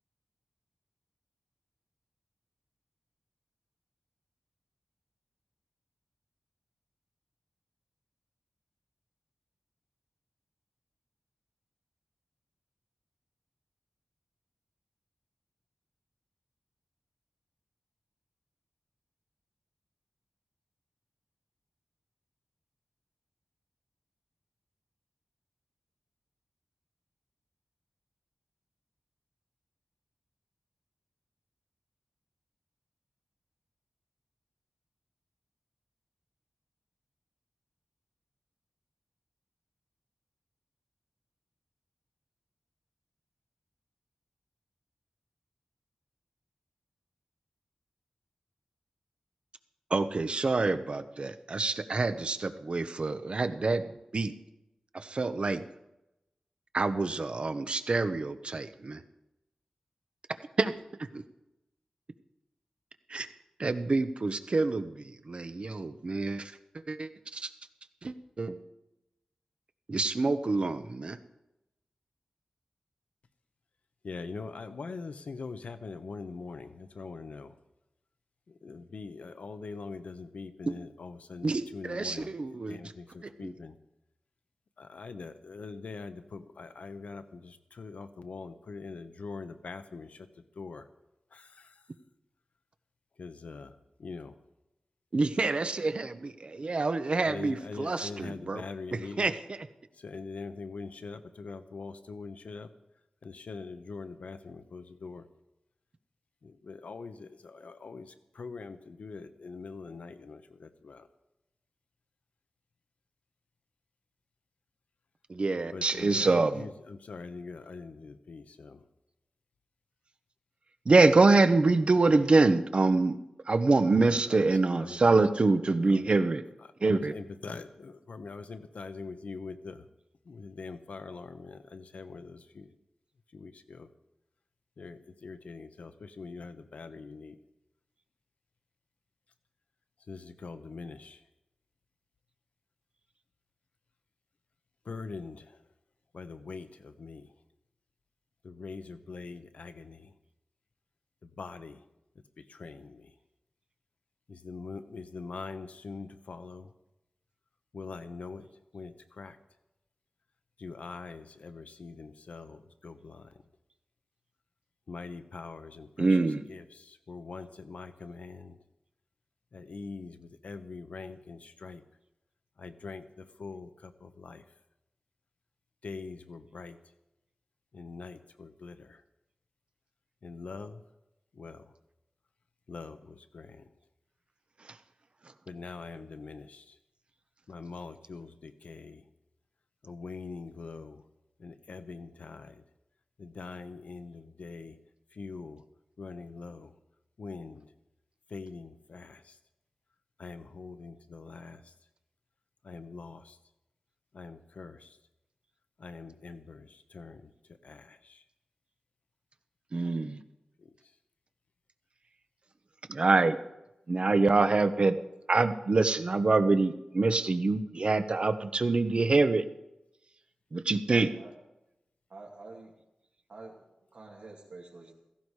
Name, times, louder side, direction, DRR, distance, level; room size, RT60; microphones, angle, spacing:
voice 1, 49.9-54.3 54.9-55.7 56.7-59.0 60.6-60.7 61.1-61.2 63.1-63.3 63.6-66.6 66.9-67.5 68.0-68.6 69.9-71.2 80.7-80.8 81.4-82.9 83.4-83.5 95.1-98.6 99.2-99.6 115.3-116.7 120.8-123.2 123.4-126.4 126.8-127.1 166.0-166.4 184.6-184.8 209.7-210.2 212.9-213.4 213.9-215.0 215.3-219.5 220.5-221.1, right 3 dB, 50° right, 10 dB, 1.0 m, -26 dB
voice 2, 74.0-77.6 78.5-83.8 84.8-90.9 91.3-91.9 93.2-94.4 97.3-99.3 99.9-102.7 103.2-105.3 106.4-111.1 115.7-118.9 124.0-125.2 125.9-126.1 126.8-129.9 130.2-132.7 133.3-133.9 134.8-137.4 140.1-141.2 144.8-145.6 146.1-147.3 148.4-150.1 151.2-151.9 152.4-153.2 154.3-156.7 157.7-158.5 158.7-159.4 160.6-163.4 164.9-166.2 166.5-168.6 169.5-171.8 172.6-174.4 175.8-176.8 177.7-179.0 180.2-180.8 181.3-181.6 182.7-183.7 185.5-186.8 187.5-189.1 189.8-191.0 191.4-192.6 193.2-194.8 195.1-195.6 196.0-196.8 197.2-197.7 198.3-199.4 200.2-201.7 202.6-203.4 204.1-205.0 205.8-208.2 210.6-211.0, left 4 dB, 85° left, 9 dB, 1.1 m, -43 dB
voice 3, 222.1-222.7 223.3-224.9, right 3 dB, 80° right, -4 dB, 2.7 m, -48 dB
16.5 x 15.0 x 4.9 m, 0.93 s
wide cardioid pair, 75°, 2 cm